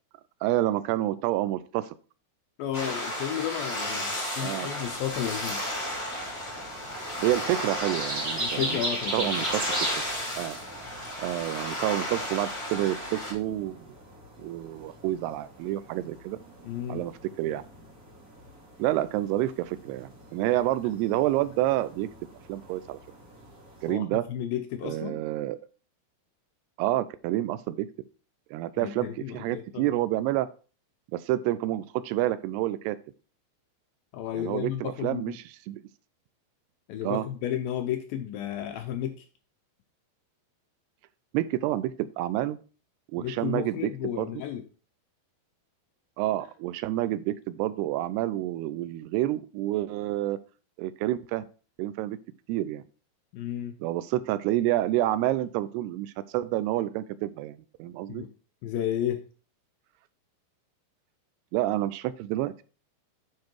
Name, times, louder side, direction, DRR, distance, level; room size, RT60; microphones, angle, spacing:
voice 1, 0.4-1.9 4.4-4.7 7.2-8.8 9.1-9.7 10.4-10.6 11.2-14.0 14.4-16.4 16.9-17.1 17.4-17.6 18.8-22.1 22.5-23.0 23.8-24.2 24.8-25.6 26.8-27.9 28.5-30.5 31.1-33.0 34.3-35.3 35.7-35.8 37.0-37.3 41.3-42.6 43.1-43.9 44.2-44.3 46.2-50.4 50.8-51.4 51.8-52.2 52.5-52.8 53.8-58.3 61.5-62.6, right 14 dB, 85° right, 14 dB, 2.6 m, -28 dB
voice 2, 2.6-5.6 8.4-9.5 16.6-17.0 23.9-25.2 28.8-30.0 34.1-35.3 36.9-39.3 43.2-44.6 53.3-53.7 58.1-58.3 58.6-59.2, left 10 dB, 75° left, 6 dB, 2.2 m, -33 dB
sound 1, 2.7-13.3, left 1 dB, 20° left, 0.8 m, -34 dB
sound 2, 4.7-23.9, right 1 dB, 25° right, 2.6 m, -39 dB
9.5 x 4.6 x 4.6 m, 0.36 s
omnidirectional pair, 4.7 m